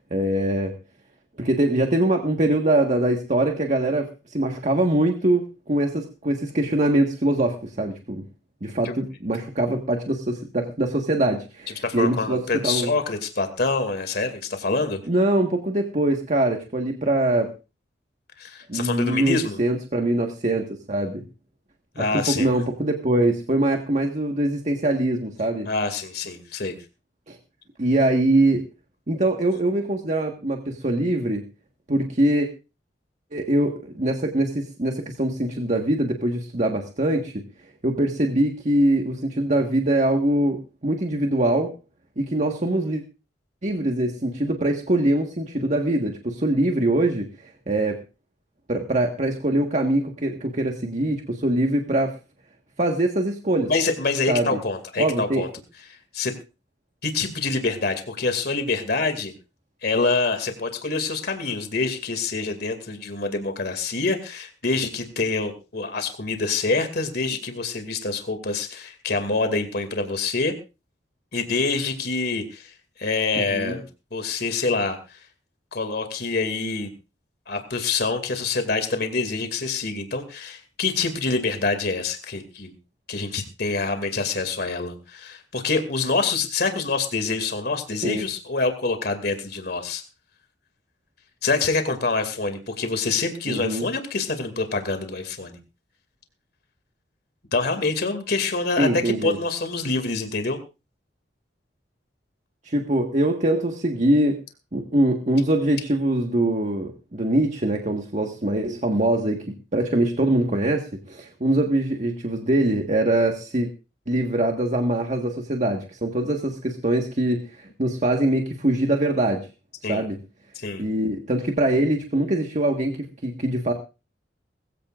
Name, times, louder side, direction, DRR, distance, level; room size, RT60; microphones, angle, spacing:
voice 1, 0.1-0.7 1.4-8.2 8.6-12.9 15.1-17.5 18.7-21.2 22.0-25.7 27.3-27.4 27.8-28.6 29.1-31.4 31.9-32.5 33.3-37.4 37.8-41.7 42.2-43.0 43.6-48.0 48.7-52.1 52.8-53.7 54.3-54.6 55.0-55.4 73.4-73.8 87.9-88.2 93.5-93.9 98.8-99.4 102.6-104.4 104.7-109.4 109.7-113.7 114.1-119.5 119.9-120.2 120.8-123.7, right 1 dB, 45° right, 3 dB, 1.5 m, -23 dB
voice 2, 11.8-15.0 18.4-19.6 21.9-22.5 25.7-26.8 53.7-55.5 55.9-56.3 57.0-59.3 59.8-70.5 71.3-72.7 73.0-73.8 74.1-75.2 75.7-76.9 77.5-82.7 83.1-90.0 91.4-95.6 97.5-100.6 119.8-120.1 120.5-120.8, left 3 dB, 65° left, 8 dB, 2.4 m, -26 dB
21.0 x 15.5 x 2.5 m, 0.31 s
head